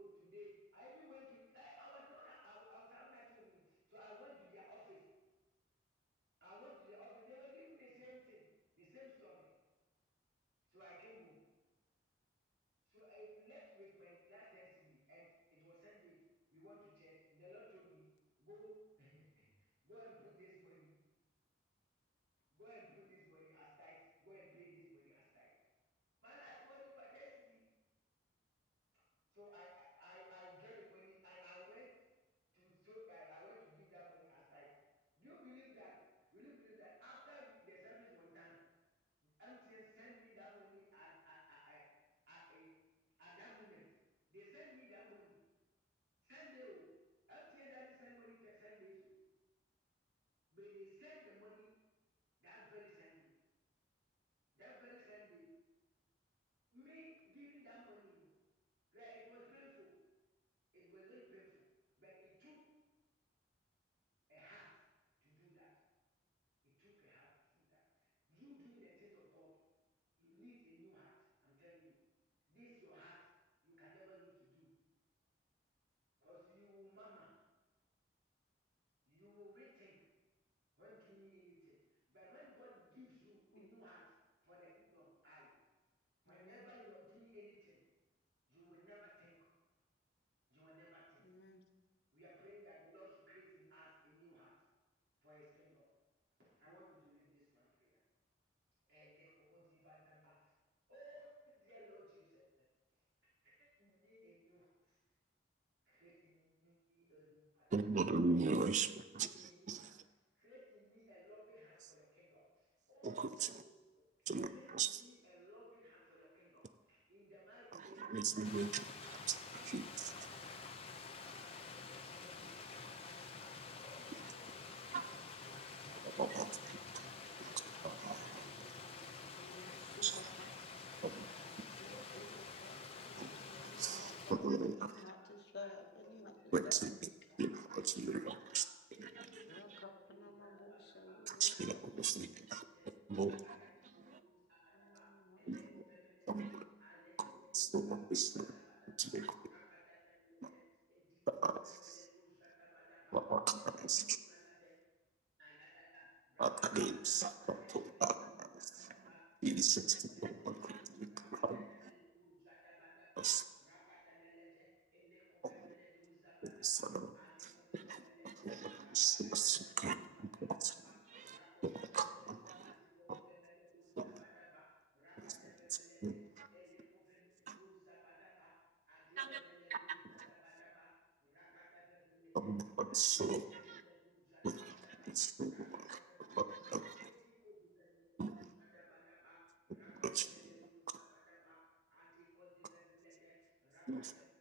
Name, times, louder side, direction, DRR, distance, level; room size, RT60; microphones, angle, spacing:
voice 1, 0.0-5.1 6.4-8.5 8.8-9.5 10.7-11.4 12.8-16.2 16.5-18.1 18.4-20.9 22.5-25.5 26.2-27.6 28.9-29.0 29.3-31.9 32.5-34.7 35.2-35.9 36.3-38.6 39.2-41.9 42.3-42.7 43.2-43.9 44.3-45.4 46.2-46.9 47.3-49.2 50.5-51.7 52.4-53.3 54.5-55.5 56.7-58.3 58.9-59.9 60.7-61.6 62.0-62.6 64.3-64.8 65.2-65.7 66.8-69.5 70.2-71.1 71.4-72.0 72.5-73.3 73.6-74.7 76.2-77.3 79.1-80.0 80.8-84.1 84.4-85.5 86.2-87.8 88.5-89.5 90.5-91.2 92.1-94.5 95.2-95.9 96.6-98.0 98.9-100.5 100.9-102.6 103.4-105.0 105.8-107.7 108.6-109.9 110.3-113.7 113.9-114.0 114.4-118.4 119.0-120.8 121.0-123.5 123.8-125.1 125.3-127.8 128.1-129.6 130.0-133.2 133.4-135.3 135.6-135.7 136.0-136.9 137.2-137.4 138.0-138.6 138.9-141.1 141.5-142.9 143.1-145.0 145.4-146.5 146.8-149.1 149.4-150.6 150.9-153.2 153.5-154.8 155.4-159.2 159.4-160.8 161.0-163.3 163.6-166.9 167.1-170.9 171.2-172.3 172.6-176.2 176.5-178.5 178.9-180.9 181.2-182.5 182.9-185.1 185.4-186.5 187.0-189.4 189.7-191.6 191.9-194.3, equal, 75° right, -9 dB, 4.4 m, -61 dB
voice 2, 86.3-86.7 91.2-91.6 129.3-130.5 131.8-136.8 139.5-142.1 144.7-146.1 160.1-160.5 160.8-160.9, left 3 dB, 65° left, 5 dB, 1.2 m, -55 dB
voice 3, 107.7-108.9 109.1-109.8 113.0-113.6 114.3-114.9 117.7-118.9 119.3-120.1 124.9-125.0 126.2-127.1 127.4-127.5 127.8-128.4 130.0-130.1 131.0-131.2 133.2-133.3 133.8-134.1 134.4-134.7 136.5-136.9 137.4-138.6 139.0-139.3 141.3-142.6 143.1-143.4 144.1-144.2 145.5-145.8 146.3-146.6 147.2-147.3 147.5-148.5 149.0-149.3 150.4-150.5 151.4-152.0 153.1-154.0 156.4-158.9 159.4-161.7 163.2-163.4 166.4-167.1 167.7-169.9 170.4-170.7 171.1-172.7 173.1-173.2 174.0-174.2 175.2-175.3 176.0-176.5 177.5-177.6 179.2-179.4 179.7-179.8 182.3-183.4 183.7-183.8 184.4-184.8 185.1-186.0 186.3-187.1 188.2-188.4 190.0-190.3 193.9-194.1, right 6 dB, 45° right, 13 dB, 0.4 m, -38 dB
Stream, 118.4-134.3, left 4 dB, 35° left, 0.8 m, -50 dB
13.5 x 9.2 x 4.2 m, 1.1 s
head